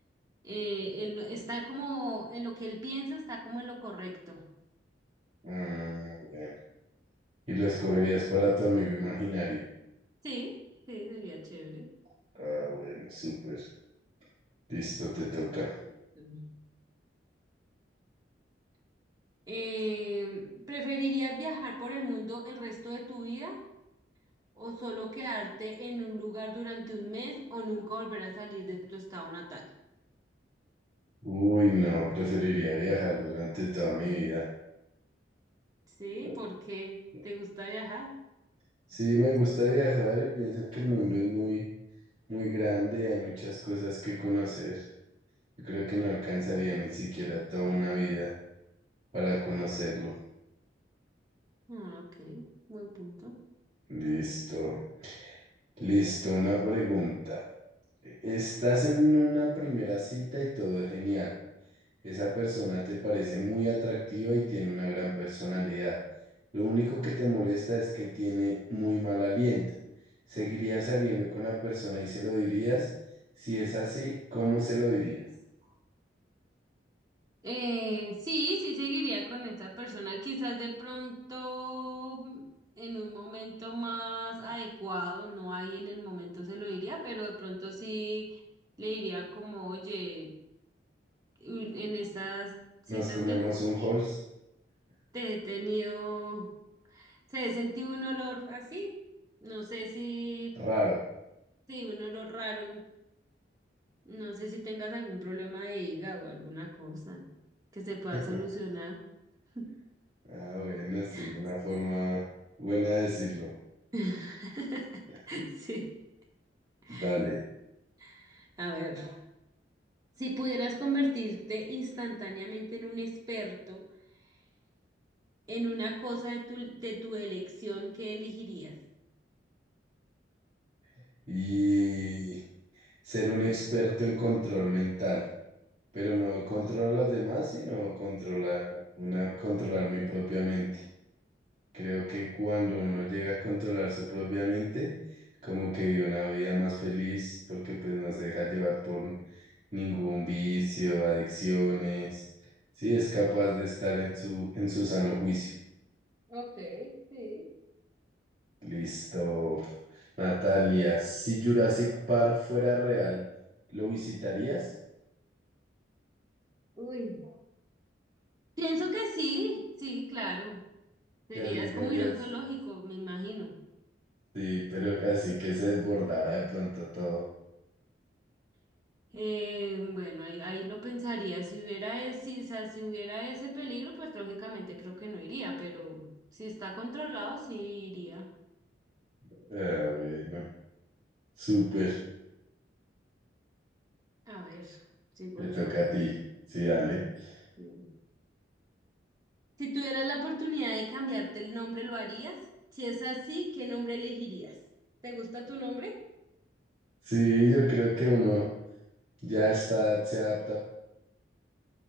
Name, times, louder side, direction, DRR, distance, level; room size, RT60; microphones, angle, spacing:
voice 1, 0.4-4.5 10.2-10.6 10.9-11.9 16.2-16.6 19.5-23.6 24.6-29.7 36.0-38.2 51.7-53.4 77.4-82.5 82.8-88.4 88.8-90.4 91.4-92.6 92.9-93.4 93.7-94.0 95.1-96.5 96.9-99.0 99.4-100.6 101.7-102.9 104.1-107.3 107.7-109.0 109.5-109.8 111.1-111.4 113.9-116.0 116.8-117.1 118.0-119.2 120.2-123.9 125.5-128.8 136.3-136.6 156.3-157.5 166.8-167.2 168.6-170.6 171.3-173.6 179.1-188.3 194.3-194.8 195.2-195.8 197.6-197.9 199.6-202.4 202.7-204.6 205.0-206.0, right 1 dB, 20° right, -3 dB, 1.9 m, -37 dB
voice 2, 5.4-6.5 7.5-9.6 12.3-13.6 14.7-15.7 31.2-34.4 36.2-36.3 38.9-41.6 42.3-44.9 45.6-48.3 49.1-50.1 53.9-55.4 55.8-57.5 58.0-61.3 62.0-66.0 66.5-69.6 70.3-72.9 73.4-75.2 92.9-94.2 100.5-101.0 108.1-108.4 110.3-112.2 112.6-113.5 116.9-117.4 131.3-132.4 132.8-135.2 135.9-140.8 141.7-152.2 152.8-155.5 158.6-163.2 163.7-164.7 171.3-172.1 174.3-177.2 189.5-190.4 191.4-192.0 195.4-196.1 196.5-197.4 207.0-208.4 209.2-210.6, equal, 40° right, -10 dB, 2.4 m, -30 dB
15.0 x 5.8 x 2.5 m, 0.89 s
head